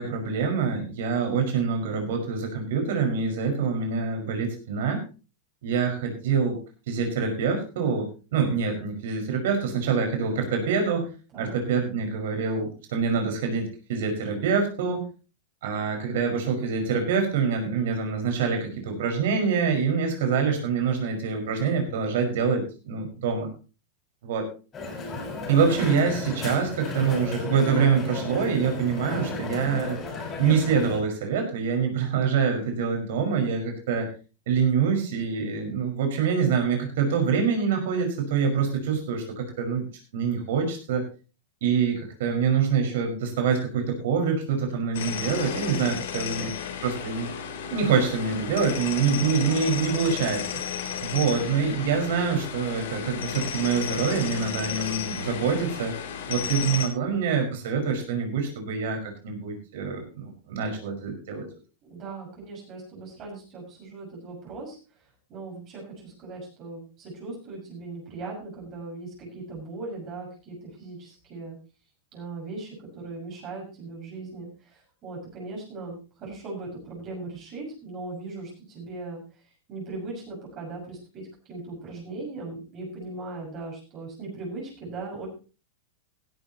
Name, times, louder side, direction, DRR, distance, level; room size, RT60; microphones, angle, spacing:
voice 1, 0.0-5.0 5.6-6.6 6.9-11.1 11.4-15.0 15.6-23.5 24.2-24.5 25.5-30.0 30.4-34.1 34.5-39.9 40.1-41.0 41.6-46.6 46.8-47.3 47.7-50.5 51.0-55.9 56.3-61.4, right 6 dB, 70° right, 3 dB, 5.3 m, -25 dB
Crowd, 24.7-31.0, left 3 dB, 20° left, 5.2 m, -34 dB
Road Works, 44.9-56.9, left 8 dB, 75° left, 3.7 m, -33 dB
voice 2, 61.8-64.8 65.3-71.6 72.1-79.2 79.7-85.3, right 3 dB, 30° right, -2 dB, 6.1 m, -39 dB
16.5 x 12.5 x 3.0 m, 0.34 s
supercardioid pair, 160°, 0 cm